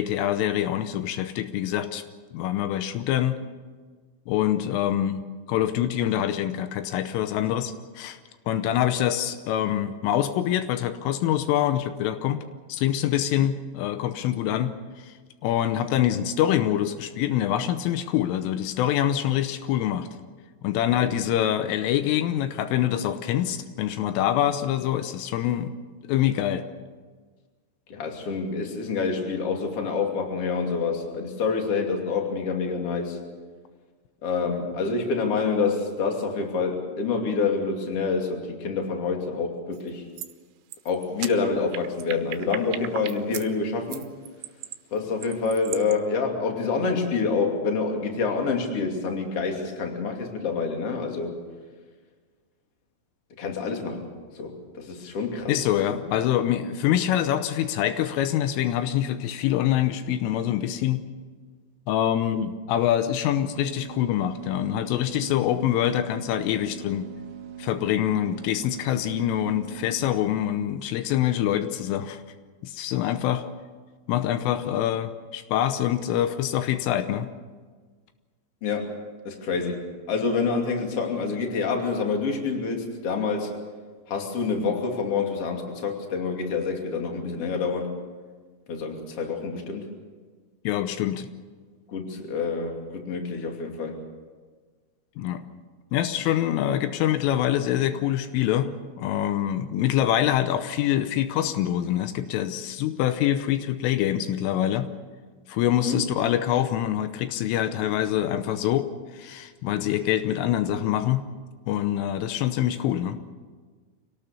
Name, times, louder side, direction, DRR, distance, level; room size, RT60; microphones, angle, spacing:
voice 1, 0.0-2.0 2.3-3.4 4.3-5.2 5.5-8.2 8.5-12.4 12.7-15.2 15.4-20.1 20.6-25.7 26.1-26.7 55.5-61.0 61.9-67.1 67.6-72.2 72.6-73.4 74.1-77.3 90.6-91.3 95.2-95.4 95.9-98.7 99.0-104.9 105.5-111.2 111.7-113.2, left 11 dB, 85° left, 10 dB, 3.4 m, -25 dB
voice 2, 27.9-33.2 34.2-40.0 40.8-44.1 44.9-51.4 53.4-55.9 78.6-78.9 79.2-83.5 84.1-87.9 88.7-89.9 91.9-94.0 105.8-106.0, left 4 dB, 35° left, 2 dB, 2.8 m, -27 dB
sound 1, 39.7-39.9 40.2-40.3 40.7-43.5 43.9-45.9, right 13 dB, 80° right, 3.4 m, -37 dB
sound 2, 63.5-70.1, right 10 dB, 55° right, 2.7 m, -41 dB
26.0 x 18.0 x 6.9 m, 1.5 s
omnidirectional pair, 5.8 m